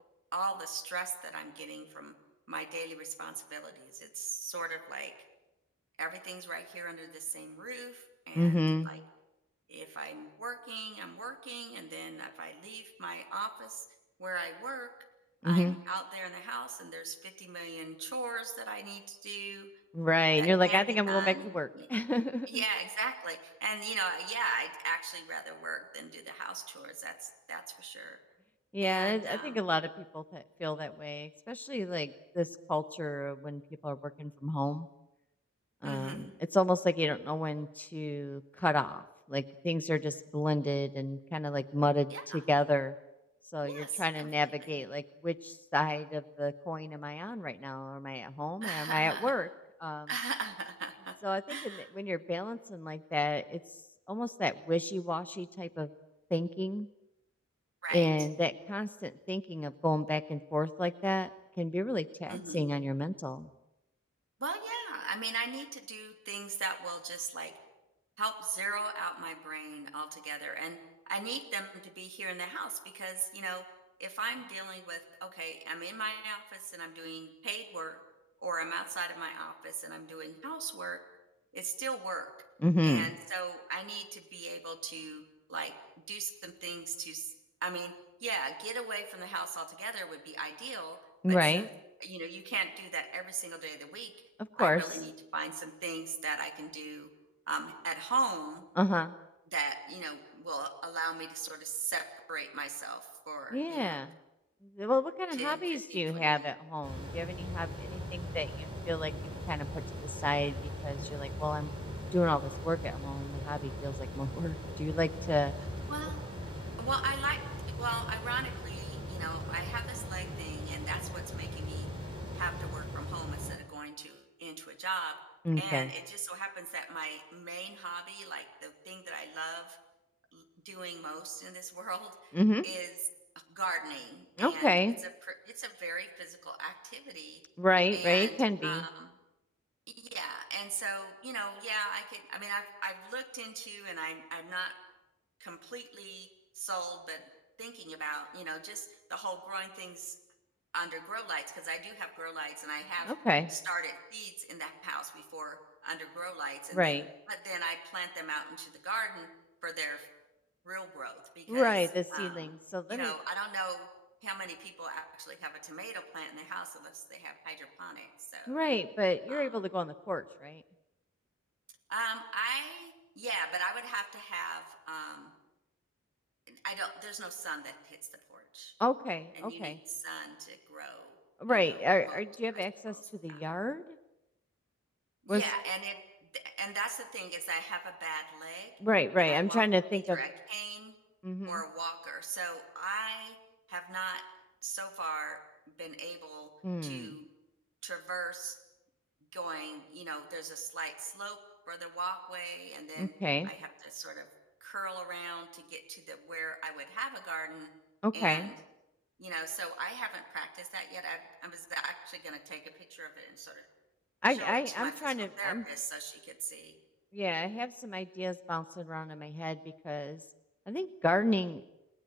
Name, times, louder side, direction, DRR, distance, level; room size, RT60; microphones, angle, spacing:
voice 1, 0.3-2.1 2.5-5.1 6.0-9.0 9.7-13.8 14.2-14.9 15.4-19.7 20.4-21.5 21.7-21.9 22.5-28.2 28.8-29.6 35.8-36.4 42.1-42.4 43.6-44.7 48.6-49.3 50.1-51.2 51.5-51.9 57.8-58.1 62.3-62.7 64.4-67.5 68.2-70.8 71.1-73.6 74.0-78.0 78.4-81.0 81.5-82.3 82.8-85.2 85.5-85.7 86.1-87.3 87.6-87.9 88.2-91.0 91.3-91.7 92.0-94.1 94.5-97.1 97.5-98.6 99.5-104.0 105.3-106.5 115.9-116.2 116.8-121.9 122.3-125.2 125.6-129.8 130.3-132.4 132.6-132.9 133.5-134.7 135.3-137.4 137.9-138.4 138.6-139.1 140.1-144.8 145.4-146.3 146.6-147.2 147.6-150.1 150.7-153.1 153.5-159.3 159.6-160.1 160.6-161.7 162.1-162.5 162.9-163.9 164.2-168.6 169.3-169.6 171.9-175.3 176.5-178.0 178.3-178.7 179.3-181.2 181.5-182.2 182.5-182.6 182.9-183.0 183.3-183.5 185.2-188.7 189.2-189.6 190.1-190.9 191.4-193.4 193.7-194.3 194.6-195.4 195.8-196.5 196.8-197.3 197.8-198.6 199.3-201.4 201.7-203.1 203.4-204.3 204.6-207.7 208.1-208.5 209.2-213.7 214.3-216.8, right 4 dB, 70° right, 6 dB, 3.0 m, -38 dB
voice 2, 8.3-8.9 15.4-15.8 19.9-22.6 28.7-34.9 35.8-42.9 43.5-49.5 49.8-50.1 51.2-53.6 54.1-55.9 56.3-56.9 57.9-61.3 61.6-63.5 82.6-83.1 91.2-91.7 94.6-94.8 98.8-99.1 103.5-104.2 104.6-109.1 109.5-111.7 112.1-115.5 125.4-125.9 132.3-132.7 134.4-135.0 137.6-138.9 153.1-153.5 156.7-157.1 161.5-163.1 168.5-170.6 178.8-179.8 181.4-183.0 183.2-183.8 185.3-185.4 188.8-190.2 191.2-191.5 196.6-197.2 203.0-203.5 208.0-208.5 214.2-215.6 217.1-219.6 219.8-220.2 220.7-221.6, left 1 dB, 10° left, 9 dB, 0.9 m, -31 dB
sound 1, 106.8-123.6, equal, 25° right, 5.1 m, -40 dB
29.5 x 18.5 x 9.2 m, 0.92 s
head